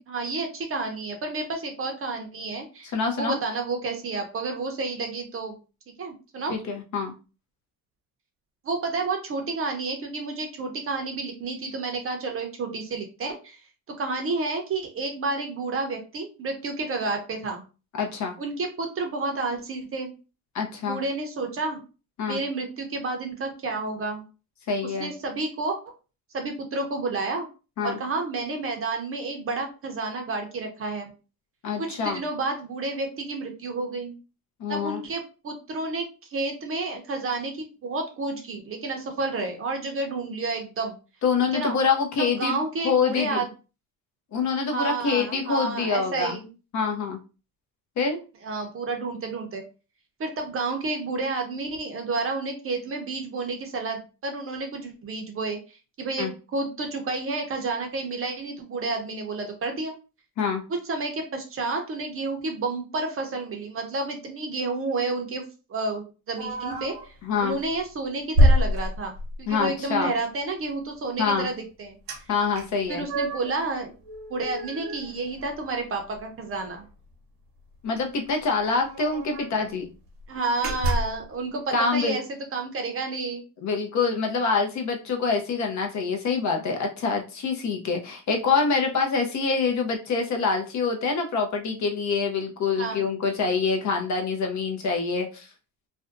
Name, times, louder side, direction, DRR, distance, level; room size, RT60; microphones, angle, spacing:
voice 1, 0.0-5.6 6.0-6.5 8.6-13.6 13.9-17.6 18.4-20.1 20.9-21.8 22.3-24.2 24.8-25.8 26.3-27.5 27.8-31.1 31.8-34.2 34.7-36.1 36.3-40.9 41.5-41.7 42.2-43.5 44.7-46.5 48.4-49.6 50.2-60.0 60.7-65.4 65.7-67.1 67.4-69.1 69.4-72.0 72.9-73.9 74.3-76.9 80.3-83.4 92.8-93.0, right 3 dB, 30° right, 3 dB, 0.6 m, -30 dB
voice 2, 2.9-3.4 6.5-7.1 18.0-18.3 20.5-21.0 22.2-22.4 24.7-25.1 27.8-28.0 31.6-32.2 34.6-35.0 41.2-42.6 42.8-43.4 44.3-46.4 46.7-47.2 48.0-48.2 56.2-56.3 60.4-60.6 67.2-67.6 69.5-70.1 71.2-71.5 72.3-73.1 77.8-79.9 81.7-82.2 83.6-95.5, left 5 dB, 45° left, 2 dB, 0.6 m, -25 dB
sound 1, 66.4-67.1 67.6-67.8 68.3-69.5 72.1-72.2 72.5-73.6 74.0-75.8 76.1-76.2 76.6-76.8 77.9-78.0 78.2-78.3 78.8-79.6 80.1-80.2 80.6-81.3, equal, 65° right, 0.9 m, -26 dB
2.5 x 2.2 x 2.5 m, 0.32 s
supercardioid pair, 100°, 42 cm